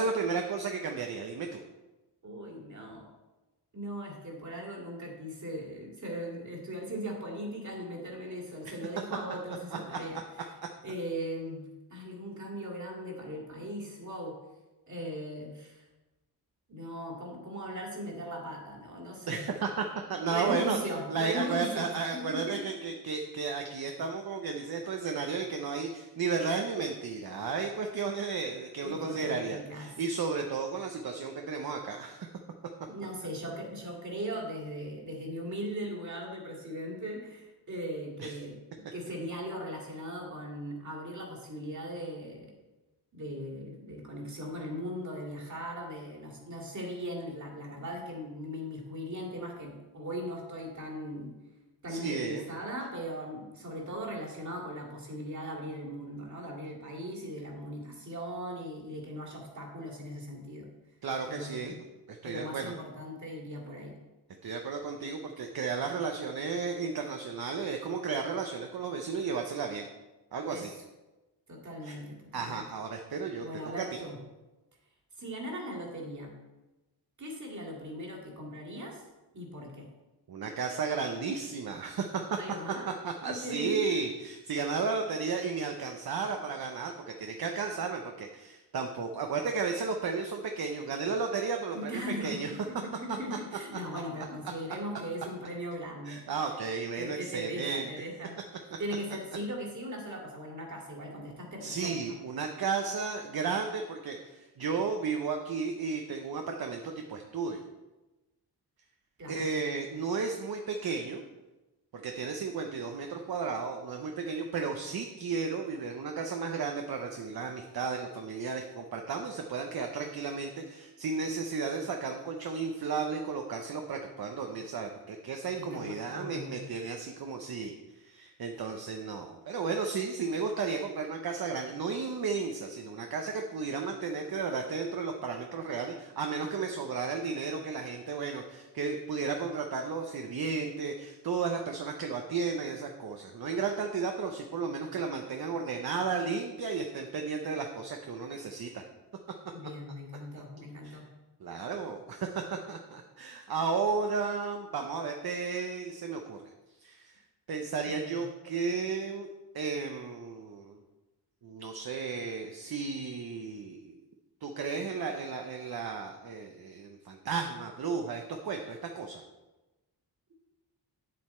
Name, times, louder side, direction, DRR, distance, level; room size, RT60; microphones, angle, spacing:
voice 1, 0.0-1.6 9.9-10.0 19.3-20.8 21.1-32.3 38.2-38.3 51.9-52.5 61.0-62.7 64.4-69.9 70.3-70.7 71.8-72.0 72.3-74.0 80.3-82.4 83.0-92.5 93.9-94.0 96.1-97.9 101.6-107.6 109.3-111.2 111.9-148.8 150.8-151.0 151.4-156.4 156.8-157.1 157.5-159.3 159.5-160.8 161.4-164.0 164.4-169.2, right 5 dB, 60° right, 4 dB, 0.8 m, -33 dB
voice 2, 2.2-3.1 3.7-10.2 10.8-14.3 14.9-15.9 16.7-19.5 20.3-22.6 28.8-29.9 32.9-42.5 43.1-51.3 51.8-60.7 61.3-61.7 62.2-64.0 70.5-70.8 71.5-72.7 73.4-74.2 75.2-76.3 77.2-79.0 79.3-79.9 82.4-82.9 83.2-83.8 91.7-96.2 96.9-98.4 98.8-102.2 109.2-109.4 125.6-126.6 149.5-151.0 157.8-158.2, equal, 45° right, 0 dB, 2.2 m, -39 dB
9.5 x 7.7 x 4.3 m, 1.1 s
wide cardioid pair, 165°, 41 cm